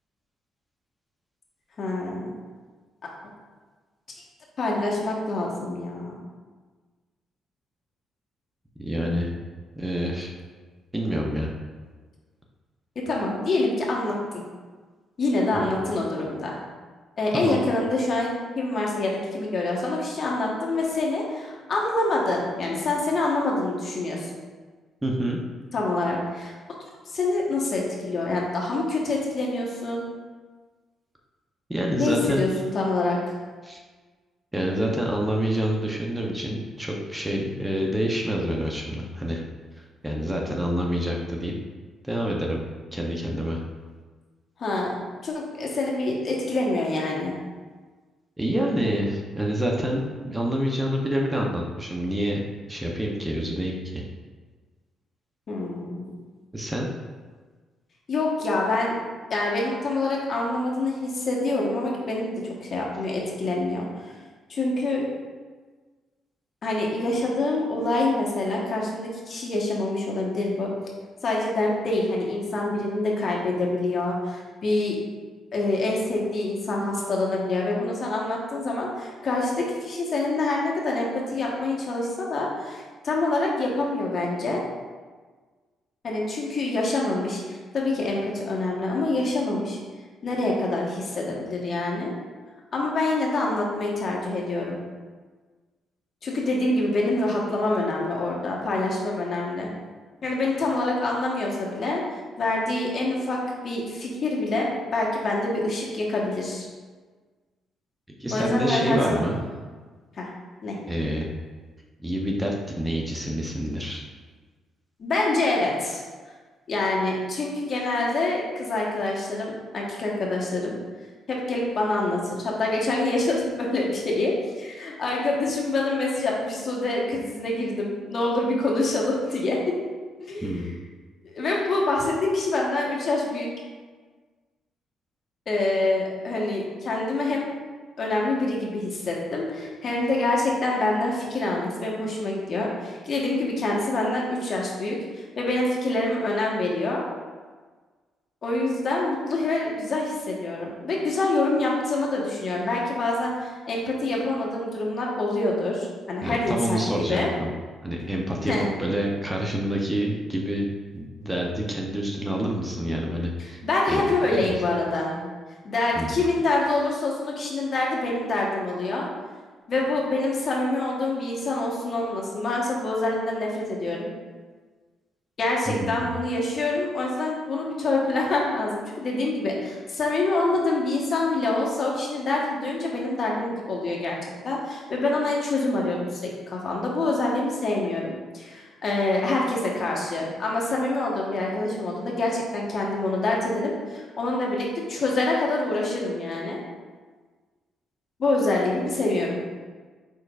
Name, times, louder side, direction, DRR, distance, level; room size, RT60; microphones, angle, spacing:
voice 1, 1.8-2.3 4.6-6.1 12.9-14.4 15.2-16.6 17.2-24.3 25.7-26.5 27.1-30.0 31.9-33.2 44.6-44.9 45.2-47.3 55.5-56.0 58.1-59.0 59.3-64.1 64.5-65.0 66.6-70.7 71.2-75.0 75.5-84.6 86.0-89.8 90.2-92.1 92.7-94.8 96.2-99.7 100.2-102.0 102.4-103.4 103.6-106.7 108.3-109.2 110.2-110.3 110.6-110.8 115.0-116.0 116.7-120.8 121.3-129.8 130.3-130.5 131.3-133.5 135.5-137.5 138.0-147.0 148.4-157.3 158.5-158.7 163.6-165.1 165.6-169.0 169.7-174.1 175.4-184.2 184.4-196.6 198.2-199.4, left 2 dB, 50° left, -2 dB, 1.0 m, -26 dB
voice 2, 8.8-9.3 9.8-10.3 10.9-11.5 17.3-17.6 25.0-25.4 31.7-32.4 33.6-33.8 34.5-39.4 39.8-41.5 42.0-42.6 42.9-43.6 48.4-54.0 56.5-56.9 108.2-109.4 110.9-111.3 112.0-114.0 130.4-130.7 156.2-157.5 157.8-160.6 160.9-163.6 163.9-164.0 164.3-164.5 166.0-166.2 175.7-176.1, equal, 10° right, -1 dB, 0.6 m, -27 dB
4.6 x 4.4 x 2.3 m, 1.4 s
cardioid pair, 90°, 0 cm